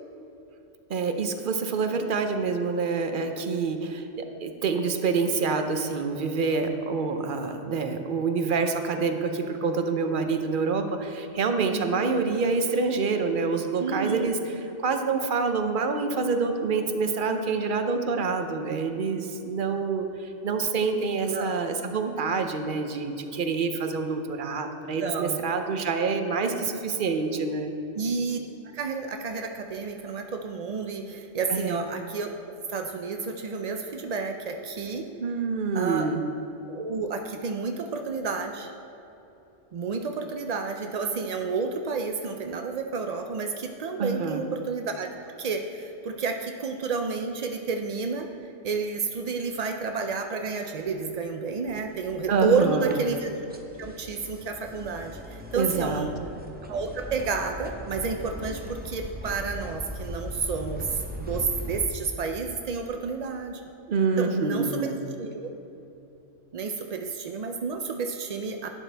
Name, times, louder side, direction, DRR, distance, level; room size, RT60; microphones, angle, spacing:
voice 1, 0.9-14.4 14.8-27.7 31.5-31.8 35.2-36.2 44.0-44.4 52.3-53.0 55.6-56.1 63.9-65.0, right 4 dB, 50° right, 6 dB, 0.7 m, -27 dB
voice 2, 11.6-12.0 13.8-14.3 21.2-21.6 25.0-25.5 27.9-28.4 28.7-32.3 32.7-35.1 35.7-36.1 36.7-38.7 39.7-45.1 45.4-53.3 53.8-56.1 56.7-63.6 64.2-64.9 65.2-65.5 66.5-68.7, right 4 dB, 75° right, 4 dB, 0.3 m, -30 dB
sound 1, 51.7-61.8, equal, 10° right, 0.4 m, -39 dB
11.5 x 9.2 x 3.4 m, 2.9 s
omnidirectional pair, 1.3 m